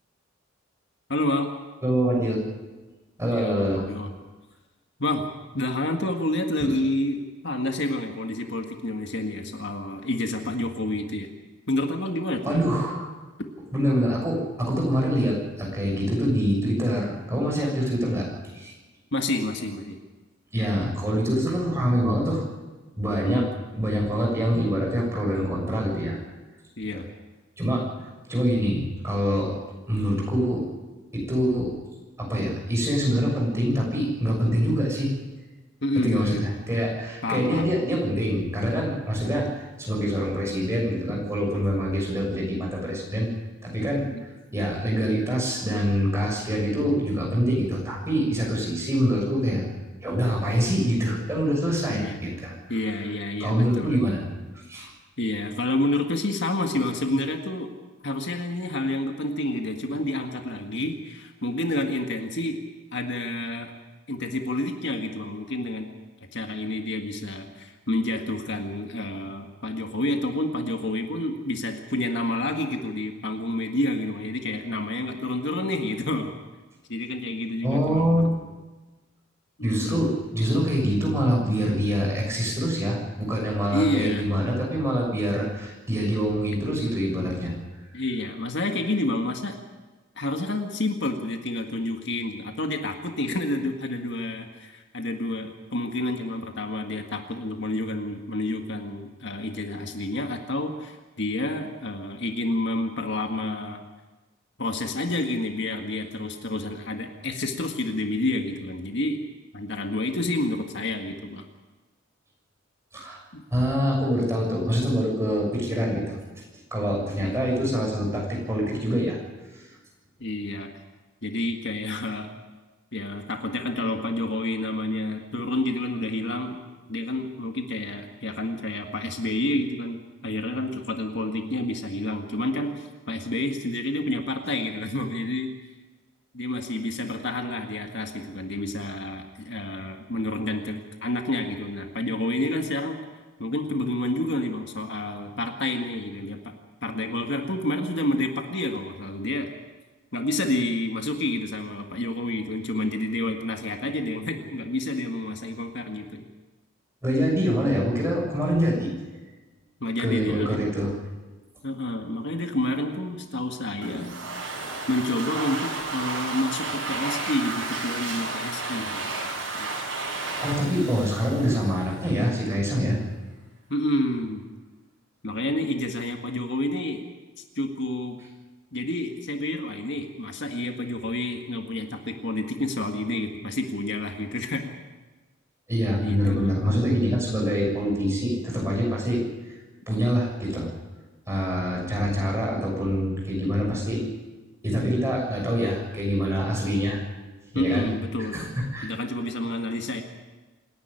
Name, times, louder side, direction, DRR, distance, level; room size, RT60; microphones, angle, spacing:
voice 1, 1.1-1.5 3.3-4.1 5.0-5.3 5.5-11.3 11.7-12.6 19.1-20.0 23.2-23.5 26.8-27.1 35.8-36.4 37.2-37.7 44.0-44.2 51.9-52.2 52.7-54.0 55.2-57.7 58.0-62.6 62.9-63.7 64.1-65.9 66.3-76.3 76.9-78.2 79.6-80.1 83.7-84.3 87.9-89.6 90.2-103.8 104.6-109.2 109.5-111.5 113.3-113.4 117.2-117.4 120.2-120.7 121.2-122.3 122.9-126.6 126.9-135.5 136.3-143.0 143.4-146.5 146.8-149.5 150.1-156.2 159.8-160.6 161.6-164.1 164.9-169.7 173.7-174.5 175.2-177.0 177.6-178.2 178.7-184.7 186.0-186.6 197.5-198.4 198.8-200.0, left 1 dB, 60° left, 4 dB, 1.8 m, -29 dB
voice 2, 1.8-2.4 3.2-3.9 12.4-13.1 13.7-18.3 18.5-18.7 20.5-22.4 23.0-23.4 23.7-26.2 26.9-27.0 27.6-27.9 28.3-29.6 29.9-30.6 31.1-31.7 32.2-35.1 36.0-43.3 43.6-49.6 50.0-52.8 53.4-54.2 54.6-54.9 77.6-78.3 79.6-87.5 87.9-88.0 112.9-113.2 113.5-116.4 116.7-119.2 119.5-119.8 157.0-158.9 160.0-160.9 170.4-173.0 185.7-189.6 189.9-190.7 191.3-194.0 194.6-197.0 197.5-197.9 198.3-198.9, equal, 15° right, -2 dB, 6.7 m, -25 dB
Domestic sounds home sounds, 163.8-172.3, right 3 dB, 65° right, 6.0 m, -32 dB
26.5 x 11.5 x 9.9 m, 1.2 s
head